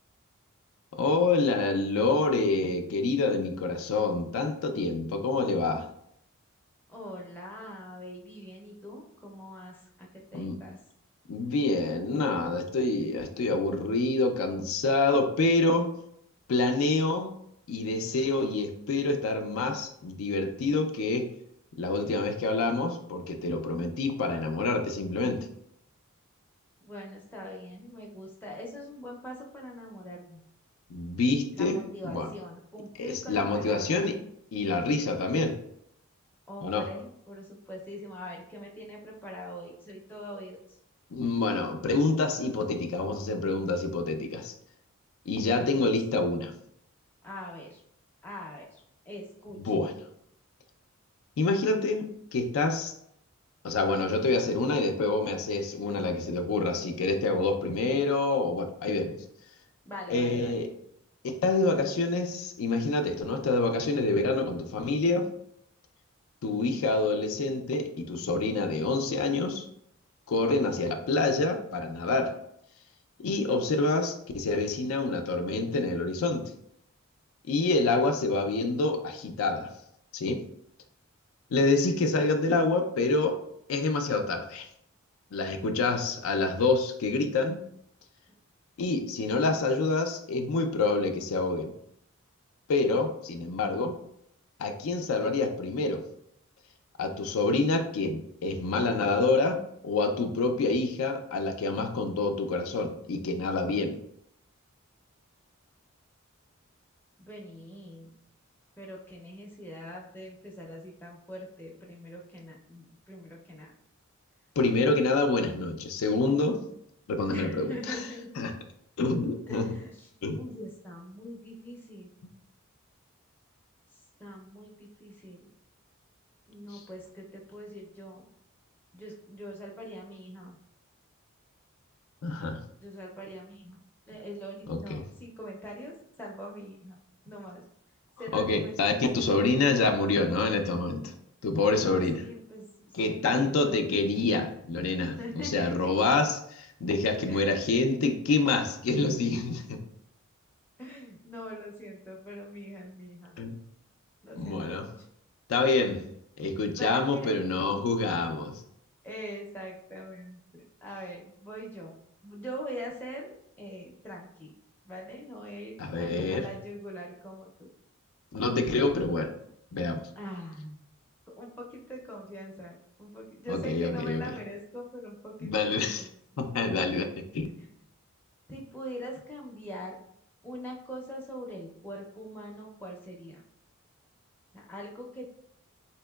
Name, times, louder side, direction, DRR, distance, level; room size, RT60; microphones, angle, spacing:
voice 1, 0.9-5.9 10.3-10.6 11.3-15.9 16.5-17.3 17.7-21.3 21.7-25.5 30.9-32.3 33.0-34.2 34.5-35.6 36.6-36.9 41.1-44.5 45.3-46.5 49.6-49.9 51.4-52.9 53.6-59.2 60.1-60.7 61.2-65.3 66.4-69.6 70.3-72.4 73.2-76.5 77.5-79.7 80.1-80.4 81.5-83.4 83.7-84.7 85.3-87.6 88.8-91.7 92.7-94.0 94.6-96.0 97.0-104.0 114.6-116.6 117.1-118.0 118.4-118.5 119.0-119.7 120.2-120.4 126.7-126.8 132.2-132.6 134.7-135.0 138.3-141.1 141.4-142.2 142.9-149.8 153.4-153.6 154.4-154.9 155.5-156.1 156.4-158.6 165.8-166.5 168.3-169.3 169.7-170.1 173.5-174.3 175.4-176.0 176.4-177.5, left 3 dB, 75° left, 6 dB, 0.4 m, -27 dB
voice 2, 6.9-10.8 26.8-30.4 31.5-34.0 36.5-40.8 45.7-46.2 47.2-47.8 48.2-49.6 59.8-60.6 107.2-108.1 108.8-113.7 117.3-118.3 119.5-120.1 120.4-122.1 124.2-125.5 126.5-128.3 128.9-130.6 132.8-137.0 137.2-137.6 138.2-139.3 141.8-144.3 145.2-145.9 147.3-147.5 150.8-153.4 154.2-155.1 156.7-157.3 159.0-162.0 162.2-164.5 164.8-167.7 170.2-170.8 171.3-176.2 177.6-177.7 178.5-180.0 180.4-183.4 184.5-185.3, equal, 10° left, -2 dB, 0.5 m, -43 dB
3.6 x 2.8 x 2.2 m, 0.71 s
head